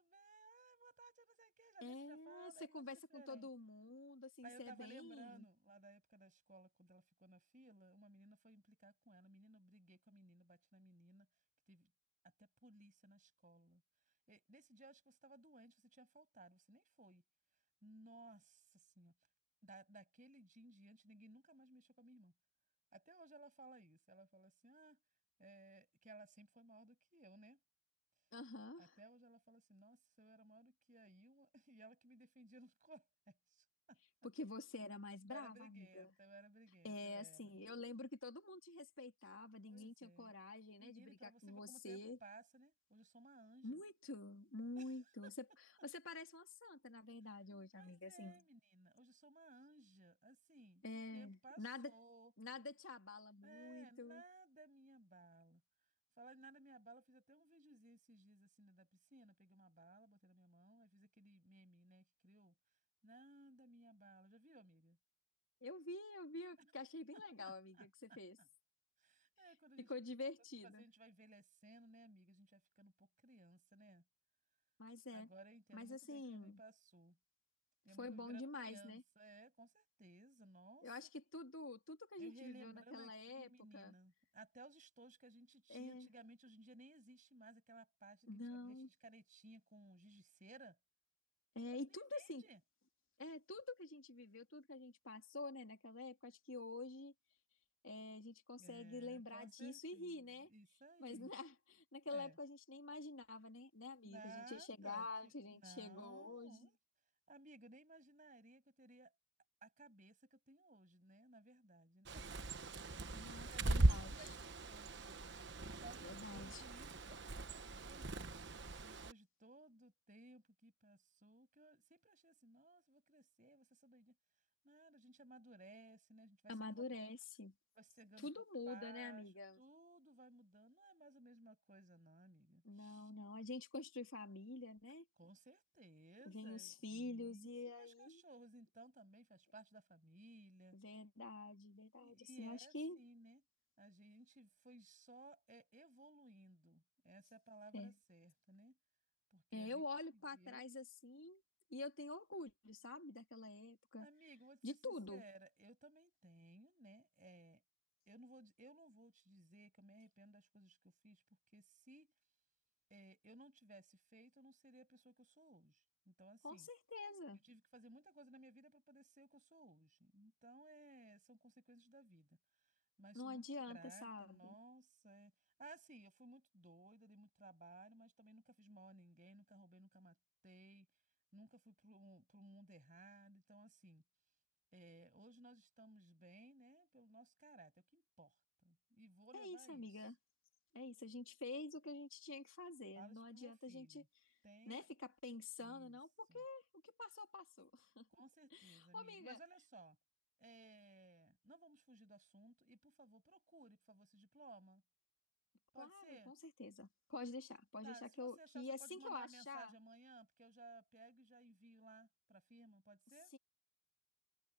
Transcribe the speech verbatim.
"Ai, boa tarde, não sei o quê", já a gente já É, fala, você é muito conversa com todo diferente. mundo, assim, Aí eu você é estava bem lembrando, lá da época da escola, quando ela ficou na fila, uma menina foi implicar com ela. Menina, eu briguei com a menina, bati na menina, que teve até polícia na escola. E nesse dia, eu acho que você estava doente, você tinha faltado, você nem foi. Nossa Senhora. Da, daquele dia em diante, ninguém nunca mais mexeu com a minha irmã. Até hoje ela fala isso. Ela fala assim, ah, é, que ela sempre foi maior do que eu, né? aham. Até hoje ela fala assim, nossa, eu era maior do que a Ilma e ela que me defendia no colégio. Porque você era mais Eu era brava, amiga. briguenta, eu era briguenta, eu É, era. assim, eu lembro que todo mundo te respeitava, ninguém Pois tinha é. coragem, né, de Menina, para brigar com você ver como o tempo você. passa, né? Hoje eu sou uma anja. Muito, muito. Você você parece uma santa, na verdade, hoje, Pois amiga, assim. é, menina. Hoje eu sou uma anja. Assim, o É, tempo nada passou. nada te abala É, muito. nada me abala. Falar em nada me abala, eu fiz até um videozinho esses dias assim da piscina. Peguei uma bala, botei na minha mão, aí fiz aquele meme, né, que criou. Nada me abala. Já viu, amiga? Eu vi, eu vi, eu que achei bem legal, amiga, que você fez. É, quando a gente, Ficou tipo assim, a divertido. gente vai envelhecendo, né, amiga? A gente vai ficando um pouco criança, né? Mas é, Agora eu entendo mas muito bem o que minha mãe assim, passou. Minha mãe foi foi me bom virando demais, né. criança. É, com certeza. Eu acho Nossa. que tudo tudo que a Eu gente viveu relembrando naquela aqui, época menina, até os estojos que a gente tinha é, antigamente, hoje em dia nem existe mais aquela pasta que a gente abria cheia não, de canetinha com giz de cera. é, Hoje e nem tudo assim, vende. é, tudo que a gente viveu, tudo que a gente passou, né, naquela época, acho que hoje, eh, a gente consegue É, lembrar com disso e rir, certeza. né. Isso Mas na aí. naquela É. época a gente nem imaginava, né né, amiga, a gente ia Nada, chegar onde a que gente chegou hoje. não. Amiga, eu nem imaginaria que eu teria a a cabeça que eu tenho hoje, né? Na verdade, né? Não, é verdade, Nunca imaginei. Só depois verdade. disso que, depois de todo o tempo que passou, que eu sempre achei assim, nossa, eu vou crescer, vou ser essa doidinha. Nada, a gente amadurece, né? A gente vai se enrolando, Amadurece. vai cegando Tudo por muda, né, baixo, amiga. tudo vai mudando. Não é mais a mesma coisa, não, amiga. Não, não, a gente constitui família, né, Com vem certeza. os filhos e E os aí cachorros, então, também faz parte da família. verdade, verdade, E assim, eu é acho que assim, né? A gente foi só é, evoluindo. Essa é a palavra é. certa, né? Porque a É, eu gente olho pra viveu. trás, assim, e eu tenho orgulho, sabe, daquela época, Amigo, vou te de ser tudo. sincera, eu também tenho, né? É, eu não vou, di- eu não vou te dizer que eu me arrependo das coisas que eu fiz, porque se é, eu não tivesse feito, eu não seria a pessoa que eu sou hoje. Então, Com assim, certeza. eu tive que fazer muita coisa na minha vida para poder ser o que eu sou hoje. Então, é, são consequências da vida. Mas Não sou muito adianta, grata, sabe. nossa. É. Ah, sim, eu fui muito doida, dei muito trabalho, mas também nunca fiz mal a ninguém, nunca roubei, nunca matei, nunca fui pro, pro mundo errado. Então, assim, é, hoje nós estamos bem, né, pelo nosso caráter, é o que importa. E vou É levar isso, amiga, isso. é isso, a gente fez o que a gente tinha que fazer, Falo isso não pro meu adianta a gente, filho. né, Tem ficar pensando não, porque isso. o que passou, passou. Com certeza, Ô, amiga. Mas amiga, olha só, é, não vamos fugir do assunto e, por favor, procure, por favor, esse diploma. Pode claro, ser? com certeza, pode deixar, pode Tá, deixar se que eu, você achar, que você pode assim que eu mandar mensagem achar, amanhã, porque eu já pego e já envio lá pra firma, pode ser? sim,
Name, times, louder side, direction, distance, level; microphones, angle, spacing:
voice 1, 0.0-3.5 4.4-11.3 11.7-11.9 12.4-13.8 14.3-17.2 17.8-19.1 19.6-22.3 22.9-25.0 25.4-27.6 28.8-34.0 35.3-37.5 39.6-40.3 40.8-43.8 44.8-44.9 45.2-45.3 47.8-52.3 53.4-55.6 56.2-62.5 63.0-65.0 66.6-66.7 67.1-68.5 69.0-69.9 70.6-74.0 75.1-77.2 77.9-80.9 82.2-90.8 91.7-92.6 98.6-101.3 102.1-102.4 104.0-106.8 107.3-109.1 109.6-112.3 112.9-115.2 115.7-118.3 118.8-124.2 124.6-127.1 127.8-128.3 128.7-129.2 129.6-133.1 135.2-140.8 142.0-143.4 143.8-148.8 149.3-149.8 150.1-150.6 154.0-157.6 158.1-161.2 161.5-162.1 162.9-166.7 167.4-172.4 173.0-175.3 175.6-180.2 180.4-180.9 181.3-184.0 184.7-188.4 188.6-190.0 193.0-194.1 194.4-194.9 195.6-196.0 196.3-196.4 198.1-200.0 200.4-204.8 205.7-206.3 207.5-207.6 207.8-213.3, right 2 dB, 35° right, 7.0 m, -61 dB
voice 2, 1.8-5.4 28.3-29.0 34.2-36.1 36.8-42.2 43.6-45.4 45.8-48.4 50.8-51.9 52.4-54.2 65.6-68.4 69.8-70.8 74.8-75.3 75.7-76.6 78.0-79.0 80.8-83.9 85.7-86.1 88.3-88.9 91.5-92.4 93.2-97.1 97.8-100.5 101.0-106.6 113.1-114.3 116.0-116.6 126.5-127.5 128.2-129.6 132.6-135.0 136.2-138.2 140.7-143.0 147.7-147.9 149.5-151.4 151.7-154.1 154.6-155.2 166.4-167.4 173.1-174.6 189.3-190.1 190.7-194.0 194.7-198.1 198.5-199.4 205.8-209.7 213.3-213.4, left 2 dB, 70° left, 3.2 m, -49 dB
Bird, 112.0-119.1, right 2 dB, 55° right, 1.2 m, -40 dB
head